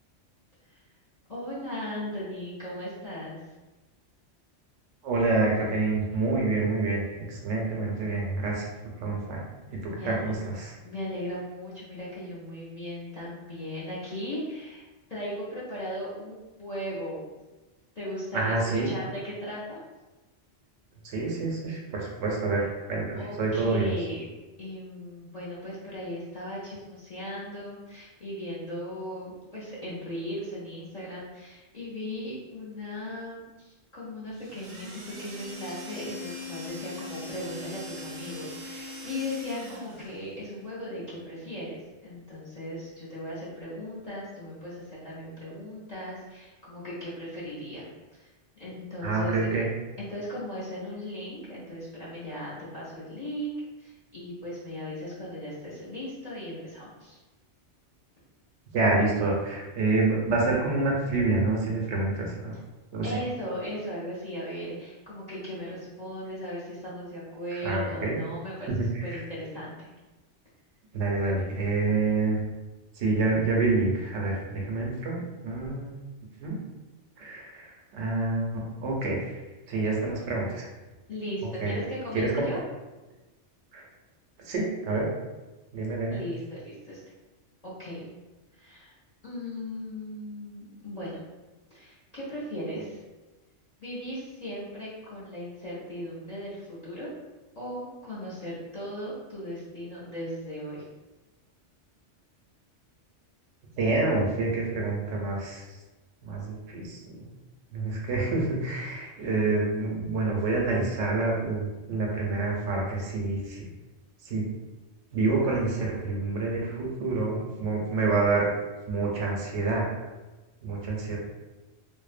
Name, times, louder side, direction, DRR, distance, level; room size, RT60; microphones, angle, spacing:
voice 1, 1.3-3.4 9.9-10.4 10.8-14.8 15.1-17.3 18.0-19.8 23.2-24.2 24.6-47.9 48.1-48.3 48.6-49.5 50.0-57.2 63.0-68.7 69.0-69.9 81.1-82.6 86.1-87.0 87.6-88.0 88.5-88.9 89.2-91.2 91.7-93.0 93.8-97.1 97.6-100.8, equal, 45° left, -8 dB, 0.5 m, -37 dB
voice 2, 5.0-8.7 9.0-9.4 9.7-10.7 18.3-18.9 21.0-23.9 49.0-49.7 58.7-62.5 62.9-63.1 67.6-68.2 68.7-69.2 70.9-72.4 73.0-75.9 76.4-76.6 77.2-79.3 79.7-80.7 81.6-81.8 82.1-82.5 83.7-83.8 84.4-85.1 85.7-86.2 103.8-105.6 106.2-107.3 107.7-113.6 114.2-114.4 115.1-118.5 118.9-119.8 120.6-121.2, right 3 dB, 80° right, -2 dB, 0.9 m, -27 dB
sound 1, 34.3-40.2, left 1 dB, 55° right, 0.7 m, -41 dB
2.5 x 2.1 x 2.4 m, 1.1 s
omnidirectional pair, 1.2 m